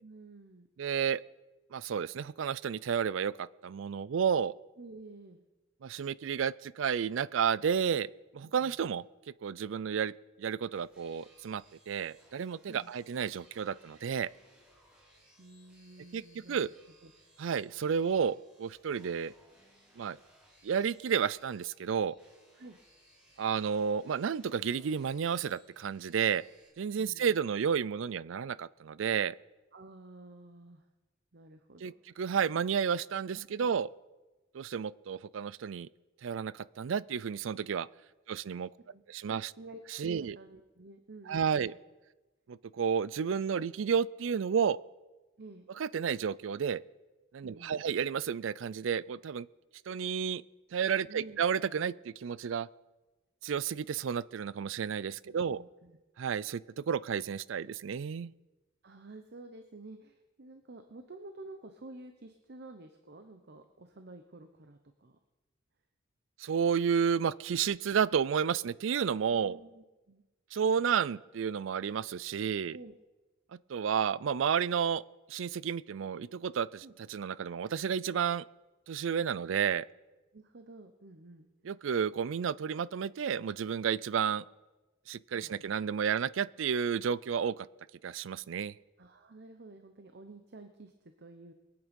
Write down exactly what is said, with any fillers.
うーん。で、ま、そうですね、他の人に頼れば良かったものをうんうんうん。ま、締め切りが近い中で、ま、他の人も結構自分のやりやることがこう詰まってて、誰も手がうん。空いてない状況だったのでうーで、結ん、なる局ほど。はい、それをこうひとりで、ま、やりきれはしたんですけどはい。あの、ま、なんとかギリギリ間に合わせたって感じで、全然うん。精度の良いものにはならなかったのでああ、なるほど。結局、はい、間に合いはしたんですけど、どうしてもっと他の人に頼らなかったんだっていう風にその時は上司にも怒られたりしましうん。たしたんですね。うんうんうん。はい。もっとこう自分の力量っていうのをええ。分かってない状況で、なんでも「はいはい、うんうん。やります」みたいな感じで、こう多分人に頼られたい、うん。嫌われたくないっていう気持ちが強すぎてそうなってるのかもしれないですけど、はい、そういったところを改善したいですね。ああ、そうですね。なんか、もともとなんかそういう気質なんですか？なんか幼い頃からとか。そういう、ま、気質だと思いますね。っていうのうーも、ん、うん。長男っていうのもありますし、うん。あとは、ま、周りの親戚見ても、いとこたたちうん。たちの中でも私が一番年上なのでなほど。うんうん。よくこうみんなを取りまとめて、もう自分が一番しっかりしなきゃ、なんでもやらなきゃっていう状況は多かった気がしますね。ああ、なるほどね。ほんとにお兄ちゃん気質という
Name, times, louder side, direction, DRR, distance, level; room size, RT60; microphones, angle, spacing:
voice 1, 0.0-0.7 4.8-5.4 8.4-8.8 12.7-12.9 15.4-16.7 17.0-17.1 22.5-22.8 26.9-27.4 29.7-30.9 31.3-32.2 33.3-33.8 38.9-39.0 39.3-41.8 45.4-45.7 47.4-47.8 51.1-51.4 55.2-56.0 58.8-65.2 69.3-70.2 72.7-72.9 76.8-76.9 80.3-81.5 85.3-85.7 89.0-91.5, right 2 dB, 55° right, 7 dB, 0.8 m, -51 dB
voice 2, 0.8-1.2 1.7-4.5 5.8-8.1 8.3-9.0 9.4-10.1 10.4-14.3 16.1-16.2 16.5-16.7 17.4-19.3 20.0-20.2 20.6-22.2 23.4-26.4 26.8-29.3 31.8-33.9 34.5-35.9 36.2-37.9 38.3-38.7 39.1-39.5 40.0-40.4 41.3-41.7 42.5-44.8 45.8-46.8 47.3-49.5 49.9-50.4 50.7-52.7 53.4-55.6 56.2-58.3 66.4-69.6 70.5-72.8 73.7-75.0 75.3-78.4 78.9-79.9 81.7-84.4 85.1-87.7 88.0-88.7, right 7 dB, 70° right, 20 dB, 0.4 m, -31 dB
beat steet hardflp, 10.7-26.7, equal, 5° right, 5.3 m, -63 dB
22.5 x 8.8 x 5.2 m, 1.1 s
head